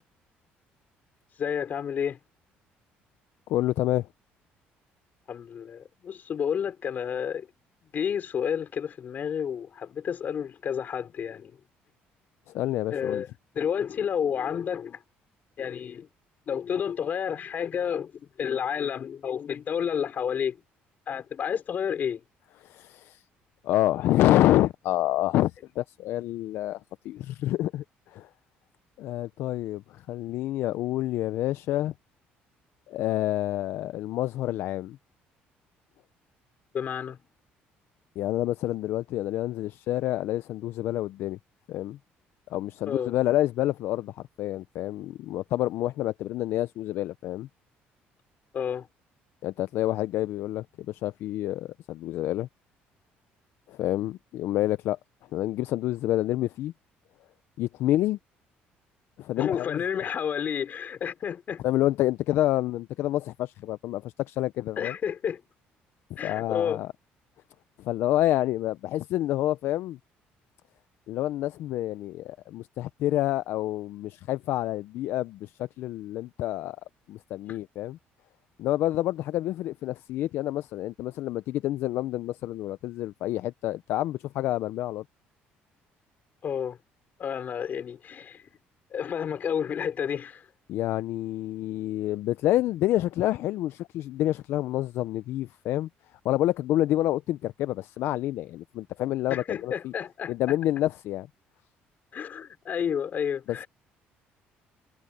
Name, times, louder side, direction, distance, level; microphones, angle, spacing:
voice 1, 1.4-2.2 5.3-7.5 7.9-11.6 12.9-13.3 13.5-15.0 15.6-16.1 16.5-20.6 21.1-22.2 36.7-37.2 42.9-43.1 48.5-48.9 59.4-61.6 64.8-65.4 66.2-66.8 86.4-86.8 87.2-88.4 88.9-90.4 99.3-100.3 102.1-103.7, left 8 dB, 45° left, 4.6 m, -30 dB
voice 2, 3.5-4.1 12.5-13.2 22.6-23.2 23.6-26.8 27.0-28.3 29.0-31.9 32.9-35.0 38.2-41.4 41.7-42.0 42.5-47.5 49.4-52.5 53.7-55.0 55.3-56.7 57.6-58.2 59.2-59.8 61.6-65.0 66.2-66.9 67.8-70.0 71.1-76.8 77.1-78.0 78.6-85.0 90.7-95.9 96.2-99.9 100.3-101.3 103.5-103.6, left 14 dB, 70° left, 0.5 m, -28 dB
cardioid pair, 110°, 4 cm